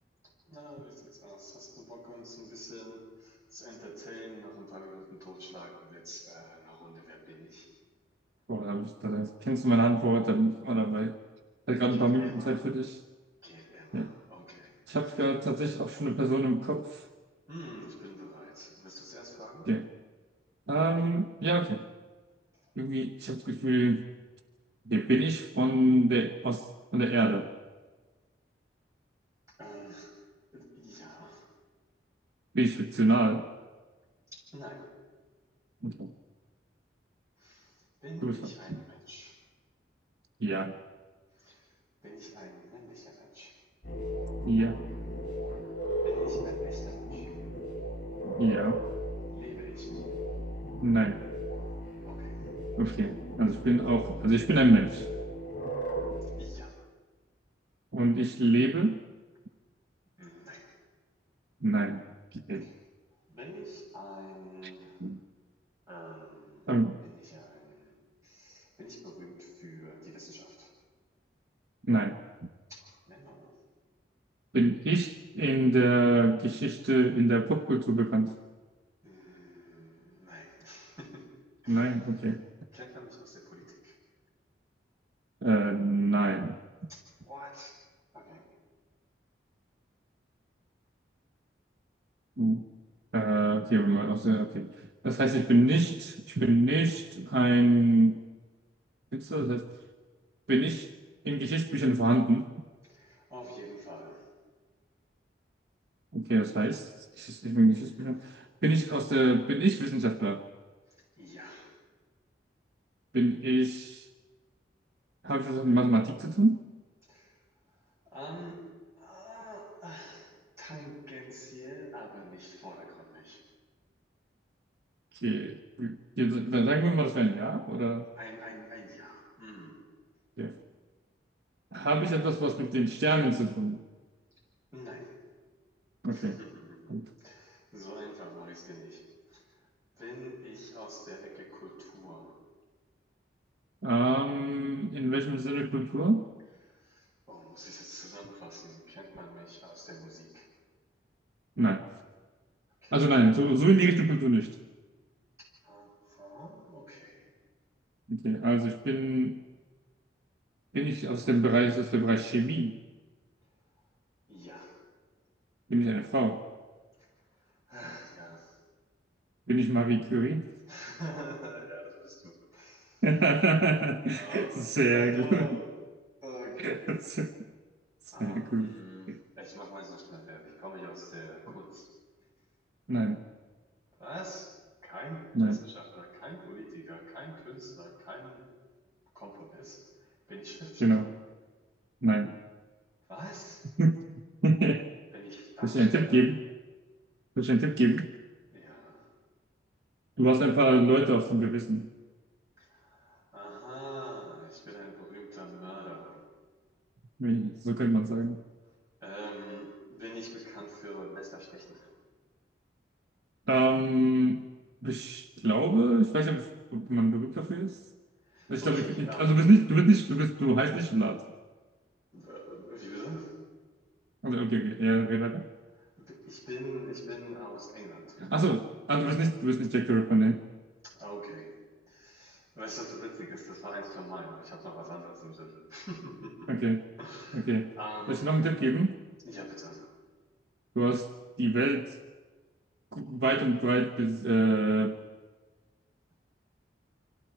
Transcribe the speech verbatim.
Ja, das ist was. Hast du Bock, uns ein bisschen zu entertainen, noch ein paar Minuten totschlagen und jetzt äh, eine Runde Wer bin ich? Boah, da, ich, da kennst du meine Antwort, dann war dabei. Ich hatte gerade ein paar Minuten Zeit für dich. Geht immer. Ja. Okay. Ich habe gerade tatsächlich auch schon eine Person im Kopf. Hm, ich bin bereit. Willst du es erst fragen? Okay. Ähm, ja, okay. Irgendwie, ich habe das Gefühl, hier bin ich von der, aus, von der Erde. Ähm, ja. Bin ich fiktional? Nein. Okay. Bin Du bist ich ein Mensch? Ja. Bin ich ein männlicher Mensch? Ja. Bin ich ein echter Mensch? Ja. Lebe ich? Nein. Okay. Okay. Also ich bin auch, also ich bin ein Mensch. Ja. Und ich lebe? Nein. Nein. Okay. Bin ich ein, ähm, Ähm, bin ich ein, bin ich berühmt für die Wissenschaft? nein. Nein, nein. Bin ich in der Geschichte, in der Popkultur bekannt? Nein. Nein, okay. Kennt man mich aus der Politik? Äh, nein. What? Okay. Hm. Äh, okay, wenn man aus der, okay. Das heißt, ich bin nicht, ich bin nicht ein Künstler, das heißt, bin ich in Geschichtsbüchern vorhanden? Auf jeden Fall. Okay, das heißt, ich bin in Geschichtsbüchern. Bin ich aus der, bin ich Wissenschaftler? Ja. Bin ich, habe ich was mit Mathematik zu tun? Ähm, äh, tangentiell, aber nicht vordergründig. Okay, jetzt, dann sagen wir mal, das wäre ein Ja, oder? Ein, ein, ein Ja. Hm. Okay. Habe ich etwas, was mit den Sternen zu tun? Nein. Okay, gut. So einfach mache ich es dir nicht. Bin ich aus der Ecke Kultur? Ähm, in welchem Sinne Kultur? Oh, muss ich das zusammenfassen? Kennt man mich aus der Musik? Nein. Also nein, so, so in die Richtung Kultur nicht. Aha, okay. Okay, also ich bin, bin ich aus dem Bereich, aus dem Bereich Chemie? Ja. Bin ich eine Frau? Ja. Bin ich Marie Curie? Ja, das bist du. Sehr gut. Okay. Sehr gut. Ähm, ich mach mal so schnell fertig. Komme ich aus der Kunst? Nein. Was? Kein Nein. Wissenschaftler, kein Politiker, kein Künstler, kein Komponist? Bin ich Schriftsteller? Genau. Nein. Was? Bin ich Soll ich dir einen Tipp geben? Soll ich dir einen Tipp geben? Ja. Du hast ein paar Leute auf dem Gewissen. Aha, ich bin ein berühmter Mörder. Wie, so könnte man sagen. Ähm, bin ich bekannt für Messerstechen? Ähm, ich glaube, ich weiß nicht, ob man berühmt dafür ist. Ich glaube, ich, also du bist nicht, du bist nicht, du bist, du heißt nicht Vlad. Wie bitte? Also, okay, okay, ja, red weiter. Ich bin, ich bin aus England. Achso, also du bist nicht, du bist nicht Jack the Ripper, ne? Okay. Weißt du, was so witzig ist? Das war eins von meinen. Ich habe noch was anderes im Sinn. Okay, okay. Um, Soll ich noch einen Tipp geben? Ja, bitte. Du hast die Welt weit und breit bis, äh,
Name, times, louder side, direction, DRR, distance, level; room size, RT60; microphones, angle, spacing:
voice 1, 0.5-7.7 11.9-12.6 13.4-14.8 17.5-19.7 29.6-30.1 30.5-31.4 34.3-34.8 37.4-37.7 38.0-39.3 41.4-41.6 42.0-43.5 46.0-47.3 49.3-49.9 52.0-52.4 56.4-56.8 60.2-60.7 62.6-62.7 63.3-65.0 65.9-66.7 67.0-67.9 68.2-70.7 72.7-73.5 79.0-81.3 81.6-82.0 82.7-83.9 86.9-87.7 88.1-88.5 102.9-104.3 111.2-111.7 117.1-117.3 118.1-118.6 119.0-120.3 120.6-123.4 128.2-129.8 134.7-135.1 136.1-136.9 137.2-139.0 139.3-139.4 140.0-142.3 146.8-150.5 152.8-153.0 155.6-157.3 164.3-164.7 167.7-168.5 170.7-173.0 174.1-175.7 176.2-176.9 178.1-179.1 179.4-181.9 184.0-184.5 184.8-188.4 189.1-189.8 190.3-191.1 193.1-193.6 195.1-196.2 198.5-199.0 202.6-206.2 209.0-211.9 218.3-219.6 222.1-223.3 226.0-228.2 230.8-231.5 231.9-236.5 237.0-238.6 239.2-239.8, equal, 15° right, -4 dB, 7.8 m, -45 dB
voice 2, 8.5-11.2 11.7-13.0 13.9-14.1 14.9-17.0 19.7-19.8 20.7-21.8 22.8-24.0 24.9-26.7 26.9-27.5 32.5-33.4 35.8-36.1 38.2-38.8 40.4-40.7 44.4-44.8 48.2-48.8 50.8-51.2 52.8-55.1 57.9-59.0 61.6-62.0 62.3-62.7 64.6-64.7 65.0-65.2 66.7-67.0 71.9-72.2 74.5-78.3 81.7-82.4 85.4-86.6 92.4-92.6 93.1-94.7 95.0-98.2 99.1-99.7 100.5-100.9 101.2-102.5 106.1-106.9 107.2-110.4 113.1-114.1 115.2-116.6 125.1-128.1 130.4-130.6 131.7-133.8 136.0-136.4 136.9-137.1 143.8-146.2 151.6-151.8 152.9-154.5 158.1-159.4 160.7-162.8 165.7-166.4 169.5-170.5 173.0-175.6 176.6-177.3 178.2-178.7 179.1-179.2 182.9-183.2 185.3-185.6 190.8-191.1 192.0-192.4 193.8-194.0 194.4-194.8 195.6-196.4 197.4-198.1 200.2-201.9 207.2-208.4 213.5-214.4 214.8-217.8 218.5-221.2 224.2-225.4 228.2-230.4 236.5-236.8 237.3-237.7 238.1-239.0 240.8-241.1 241.4-241.9 242.9-245.0, right 2 dB, 70° right, 8 dB, 0.9 m, -26 dB
sound 1, 43.8-56.5, right 1 dB, 50° left, 7.2 m, -36 dB
29.0 x 25.0 x 4.6 m, 1.3 s
head